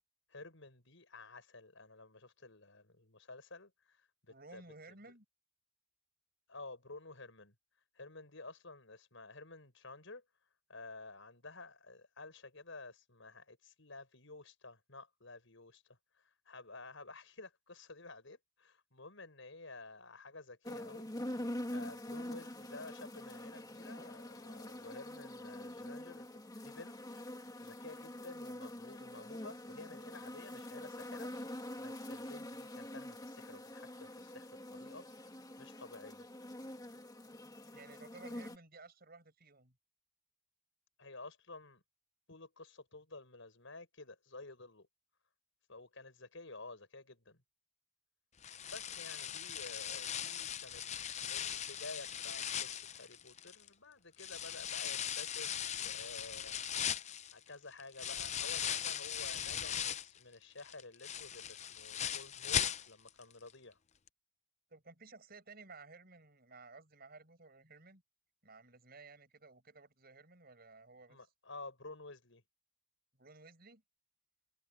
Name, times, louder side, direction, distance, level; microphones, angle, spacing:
voice 1, 0.3-4.9 6.5-21.1 21.7-27.0 27.3-35.1 35.6-36.3 41.0-41.8 42.3-44.9 45.7-47.4 48.6-50.8 51.3-56.6 57.3-63.8 71.1-72.4, left 3 dB, 75° left, 5.9 m, -52 dB
voice 2, 4.3-5.2 37.7-39.7 64.7-68.0 68.4-71.2 73.2-73.8, right 3 dB, 50° right, 6.4 m, -56 dB
sound 1, 20.6-38.6, left 1 dB, 20° left, 2.2 m, -45 dB
sound 2, 48.4-53.7 54.2-60.2 60.6-63.2 63.5-63.6 64.1-64.2, left 9 dB, 35° left, 0.6 m, -39 dB
head